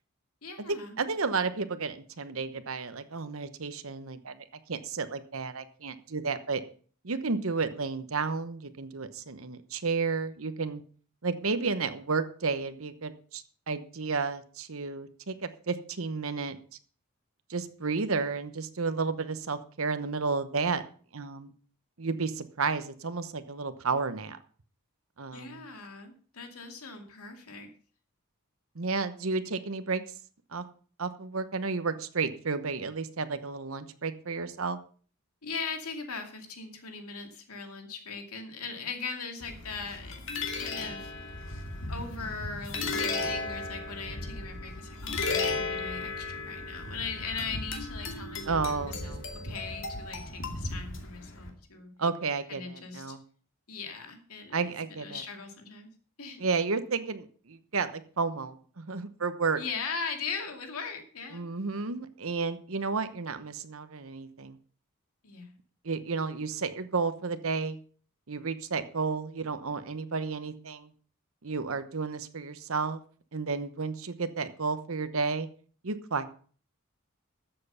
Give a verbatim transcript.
I think Yeah. I think a lot of people get intimidated by it, like, "Oh, meditation, like, I I can't sit like that, I can't do that," but you can do it laying down, you can do it sitting in a chair, you can like, maybe in that work day, it'd be a good ch idea to take a fifteen minute just breather and just do a little bit of self-care in the middle of that, um, you'd be surprised, it's almost like a little power nap, um Yeah. That does sound perfect. Yeah, do you take any breaks off off of work? I know you work straight through, but you at least have, like, a little lunch break for yourself? Yeah, I take about fifteen, twenty minutes for a lunch break. And and again, there's like the kind of overlooping thing where it's like when I am taking my break, it's like, oh, okay, I'm gonna be doing extra right now. And I and I need to like tell myself that Oh, this is no. okay to like take this time for myself to Okay, I get kind of it just now. yeah, it, I it's I been get a it. struggle sometimes. Yeah, you're thinking you got, like, FOMO for work. Yeah, I do with work. Yeah. Mhm, and you know what? You're not missing out on anything. Yeah. You you know, you set your goal for the day, you reach that goal, you don't owe anybody anything, you are doing this for yourself, and then once you get that goal for your day, you clock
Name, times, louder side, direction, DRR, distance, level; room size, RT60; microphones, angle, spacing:
voice 1, 0.4-1.0 25.3-27.7 35.4-40.2 40.5-41.4 41.9-49.2 49.4-51.9 52.5-53.2 53.7-55.9 56.2-56.4 59.5-61.5 65.2-65.5, left 5 dB, 85° left, 5 dB, 2.5 m, -39 dB
voice 2, 1.0-6.6 7.0-10.8 11.2-16.6 17.5-20.8 21.1-21.5 22.0-24.4 25.2-25.6 28.7-30.0 30.5-30.6 31.0-34.8 48.5-49.3 52.0-53.2 54.5-55.2 56.4-59.6 61.3-64.6 65.8-67.8 68.3-70.9 71.4-73.0 73.3-75.5 75.8-76.3, right 4 dB, 65° right, 11 dB, 1.0 m, -32 dB
sound 1, 39.4-51.5, left 3 dB, 60° left, 2.5 m, -35 dB
13.5 x 7.8 x 5.7 m, 0.43 s
head